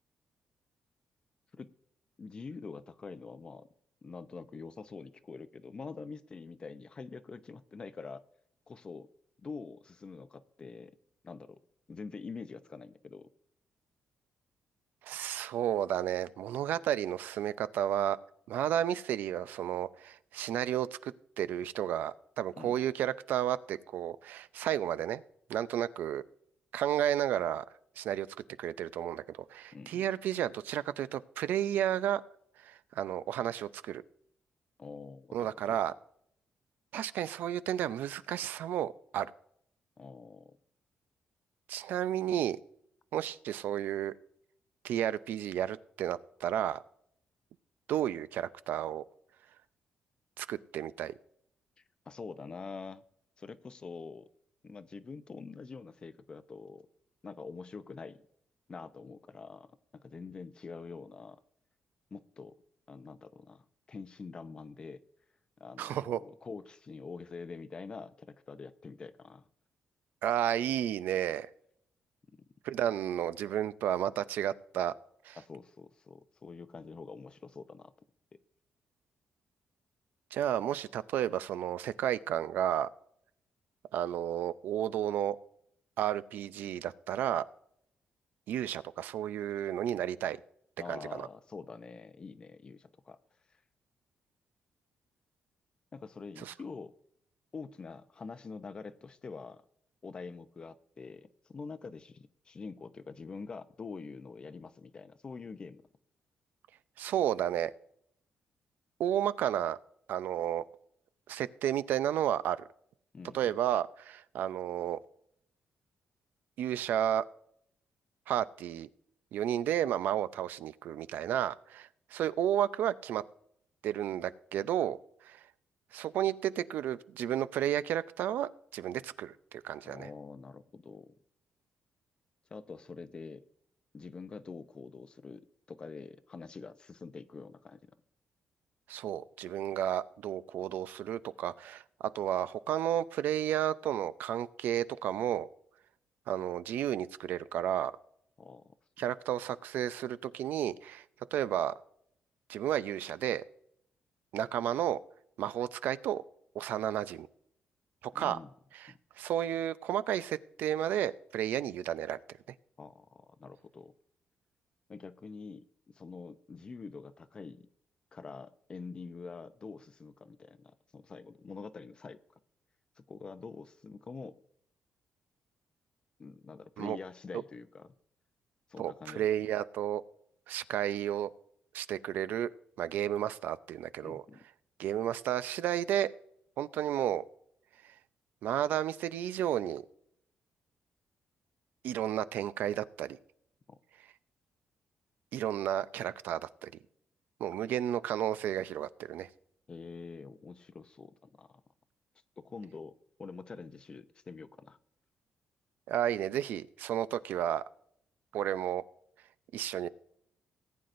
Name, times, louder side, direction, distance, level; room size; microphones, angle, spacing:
voice 1, 2.2-3.7 4.0-8.3 8.7-9.1 9.4-11.0 11.2-11.6 11.9-13.3 22.6-22.8 29.7-30.1 34.8-35.8 40.0-40.6 51.8-53.0 53.4-54.3 54.6-56.9 57.2-58.2 58.7-61.4 62.1-62.6 62.9-65.0 65.6-69.4 72.3-72.4 75.4-77.9 90.8-93.2 95.9-96.9 97.5-99.6 100.0-105.8 113.1-113.6 129.8-131.2 132.5-133.5 133.9-137.8 148.4-148.7 158.1-158.5 158.9-159.0 162.8-163.9 164.9-167.7 168.1-172.2 173.0-174.4 176.2-177.9 178.7-179.4 184.0-184.4 193.7-193.8 199.7-201.6 202.4-204.8, left 4 dB, 30° left, 0.6 m, -46 dB
voice 2, 15.0-18.2 18.5-25.2 25.5-26.2 26.7-27.6 28.0-28.3 28.6-29.2 29.5-32.2 32.6-34.0 35.3-35.9 36.9-39.3 41.7-42.6 43.1-44.1 44.8-46.8 47.9-49.0 50.4-51.1 65.8-66.2 70.2-71.5 72.6-74.9 75.2-75.4 80.3-82.9 83.9-85.4 86.0-87.4 88.5-90.4 90.9-91.3 96.4-96.5 107.0-107.7 109.0-109.8 110.1-110.6 111.3-112.6 113.3-115.0 116.6-117.2 118.3-118.9 119.3-123.2 123.8-125.0 125.2-125.4 125.9-130.1 138.9-141.8 142.1-145.5 146.3-147.9 149.0-151.0 151.3-151.7 152.5-153.4 154.3-155.0 155.4-156.2 156.5-157.3 158.0-158.4 158.8-162.2 176.8-177.0 178.8-180.0 180.5-181.3 181.7-182.5 182.8-184.2 184.8-186.1 186.6-187.2 188.4-189.8 191.8-193.2 195.3-196.7 197.4-199.3 205.9-207.6 208.3-208.8 209.5-209.9, right 11 dB, 90° right, 0.5 m, -32 dB
18.5 x 9.4 x 2.6 m
cardioid pair, 140°, 3 cm